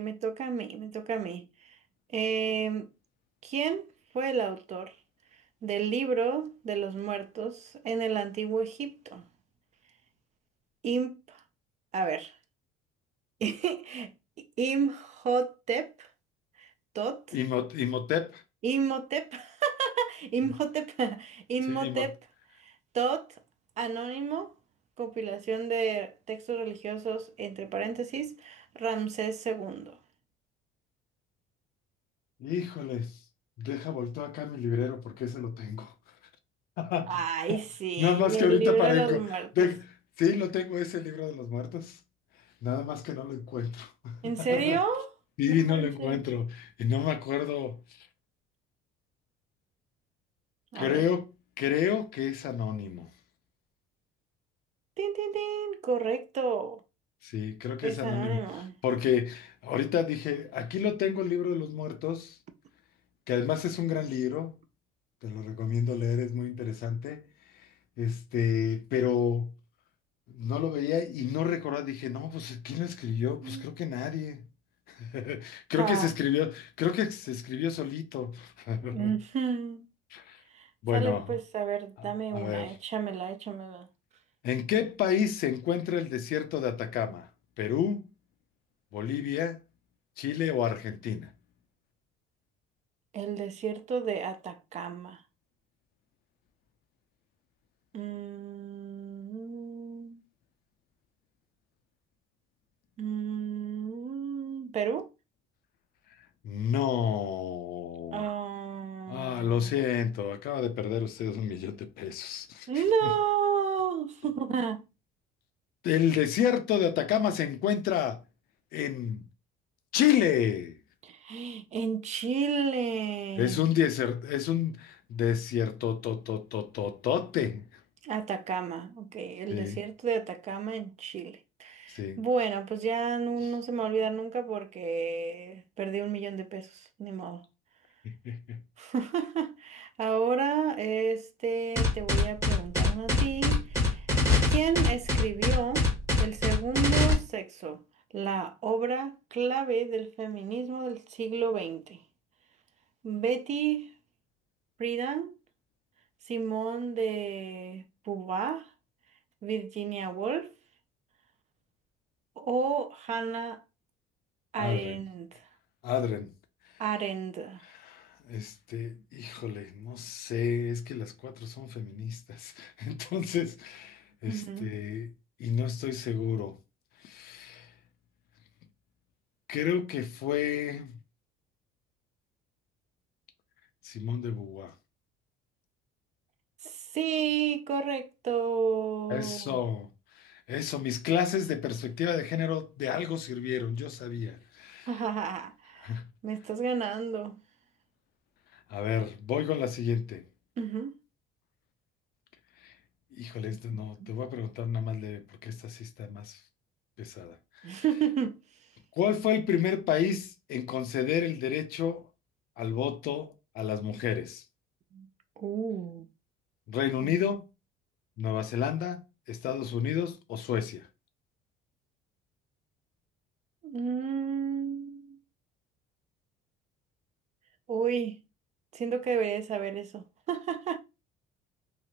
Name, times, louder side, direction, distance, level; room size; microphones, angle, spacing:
voice 1, 0.0-1.4 2.1-2.9 3.4-3.9 4.1-4.9 5.6-9.2 10.8-11.4 11.9-12.4 13.4-14.1 14.6-16.1 16.6-16.7 16.9-17.4 18.6-22.1 22.6-23.3 23.8-24.5 25.0-30.0 37.1-39.5 44.2-45.1 45.5-46.2 50.7-51.0 55.0-56.8 57.8-58.7 73.4-73.7 75.8-76.1 78.8-79.8 80.5-80.7 80.9-83.9 93.1-95.2 97.9-100.2 103.0-105.1 108.1-109.8 112.7-114.8 121.0-123.7 128.0-137.4 138.8-144.1 144.5-145.9 146.2-147.8 148.1-152.0 153.0-153.9 154.8-155.3 156.3-158.7 159.4-160.5 162.4-163.6 164.5-165.3 166.8-167.6 174.3-174.7 186.6-189.6 194.9-197.4 200.6-200.9 203.7-204.1 207.6-208.4 214.9-215.1 215.4-216.1 217.0-217.1 223.6-225.2 227.7-228.2 228.7-230.8, right 6 dB, 40° right, 0.4 m, -31 dB
voice 2, 17.3-18.4 21.7-22.1 32.4-33.2 33.6-35.9 36.8-37.2 37.5-37.6 38.0-39.2 39.6-39.9 40.2-42.0 42.6-44.8 45.4-47.8 50.7-51.2 51.6-53.1 57.2-58.5 58.8-62.3 63.3-64.5 65.2-67.2 68.0-69.5 70.3-74.4 74.9-79.1 80.1-80.4 80.8-81.3 82.3-82.7 84.4-87.3 87.6-88.1 88.9-89.6 90.2-91.3 106.4-108.2 109.1-113.1 115.8-118.2 118.7-119.2 119.9-120.8 123.4-127.6 129.5-129.8 131.9-132.2 138.0-138.6 164.5-165.0 165.8-166.3 167.6-175.1 175.4-176.6 177.0-177.7 179.5-180.9 183.8-184.7 189.1-189.9 190.3-194.9 195.8-196.1 198.7-200.2 202.6-202.7 203.1-206.4 207.0-207.4 207.8-207.9 209.0-212.0 212.6-214.4 216.7-217.4 218.2-220.8, left 9 dB, 65° left, 0.5 m, -30 dB
sound 1, 141.8-147.1, left 2 dB, 15° right, 0.9 m, -24 dB
3.0 x 2.4 x 2.8 m
cardioid pair, 110°, 17 cm